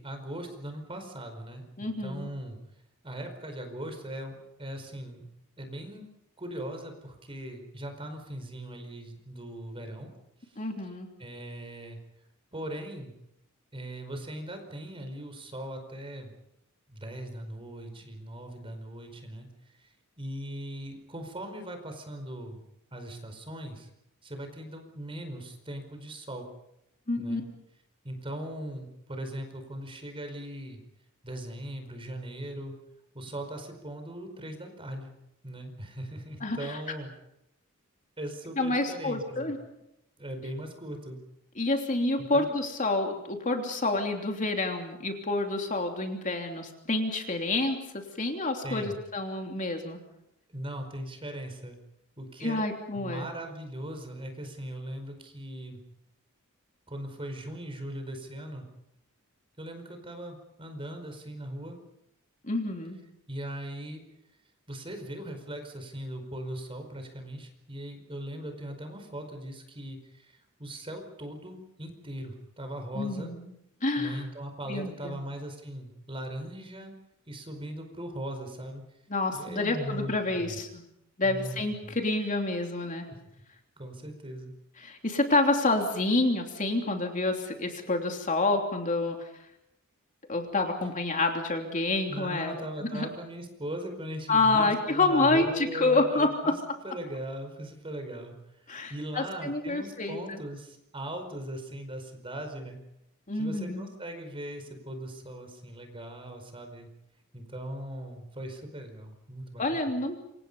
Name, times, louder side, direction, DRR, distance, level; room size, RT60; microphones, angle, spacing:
voice 1, 0.0-2.6 3.0-5.2 5.6-6.1 6.4-10.1 10.5-10.6 11.2-12.0 12.5-13.1 13.7-16.3 16.9-19.5 19.8-19.9 20.2-22.6 22.9-23.9 24.2-26.5 27.2-27.4 28.0-30.8 31.2-32.7 33.1-35.1 35.4-37.1 38.2-39.5 40.2-41.2 42.2-42.5 48.6-48.9 50.5-51.8 52.2-52.7 52.9-55.8 56.9-58.7 59.6-61.8 63.3-64.0 64.7-73.3 74.0-76.9 77.3-78.8 79.3-80.6 81.2-82.0 83.1-83.2 83.8-84.5 92.1-96.5 96.8-98.4 98.6-102.8 103.3-106.9 107.3-109.9, right 1 dB, 25° right, 6 dB, 4.9 m, -39 dB
voice 2, 1.8-2.3 10.6-11.1 27.1-27.4 36.4-36.8 38.6-39.6 41.6-47.8 48.2-50.0 52.4-53.3 62.4-63.0 72.9-73.4 73.8-74.2 74.7-75.2 79.1-80.8 81.2-83.1 84.8-89.3 90.3-92.5 92.8-93.1 94.3-96.5 98.7-100.4 103.3-103.8 109.6-110.1, left 2 dB, 35° left, 3 dB, 3.1 m, -28 dB
27.5 x 25.5 x 5.5 m, 0.80 s
head